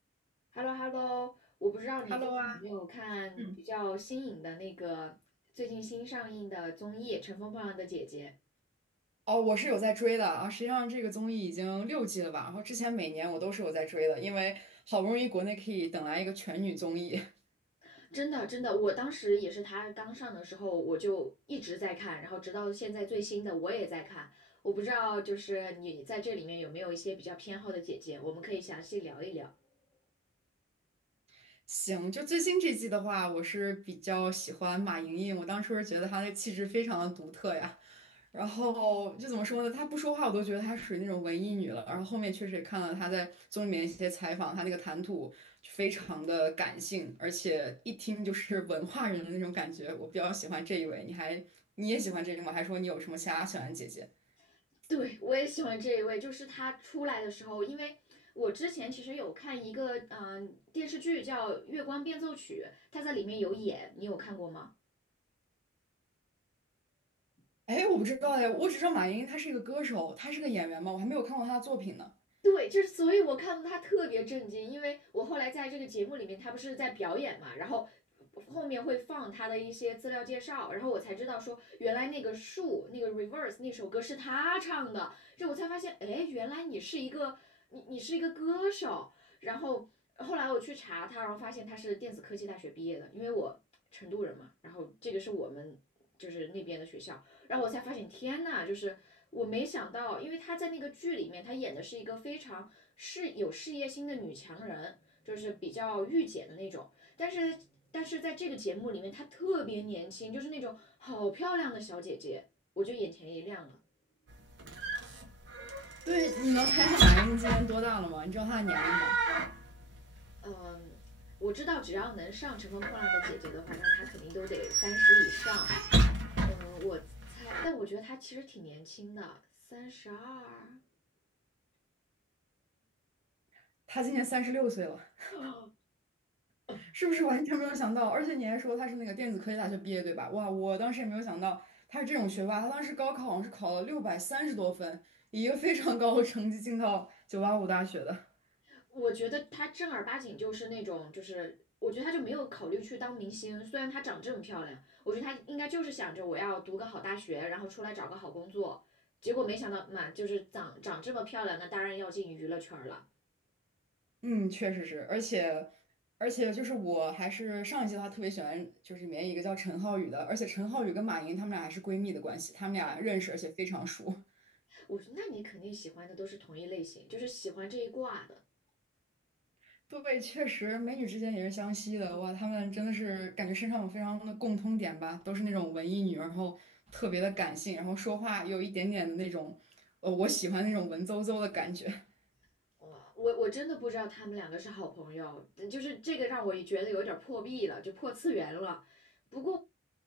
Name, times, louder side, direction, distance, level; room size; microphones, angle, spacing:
voice 1, 0.5-1.3 1.6-5.2 5.5-8.3 17.8-29.5 54.9-64.7 72.4-78.0 78.4-89.9 90.2-93.6 93.9-95.8 96.2-104.9 105.2-107.6 107.9-112.5 112.8-113.8 120.4-121.0 121.4-126.0 126.4-129.4 129.7-130.8 135.3-135.7 136.7-136.9 148.7-151.5 151.8-158.8 159.2-163.0 172.8-173.0 174.7-178.3 192.8-199.6, left 1 dB, 30° left, 0.9 m, -37 dB
voice 2, 2.1-2.6 3.4-3.6 9.3-17.3 31.3-51.4 51.8-54.1 67.7-72.1 116.0-119.2 133.9-135.5 136.7-145.0 145.3-148.3 164.2-165.7 166.2-174.2 179.9-189.6 190.0-192.1, right 2 dB, 35° right, 1.0 m, -34 dB
sound 1, 114.3-127.7, right 2 dB, 65° right, 1.0 m, -31 dB
3.6 x 2.6 x 4.4 m
head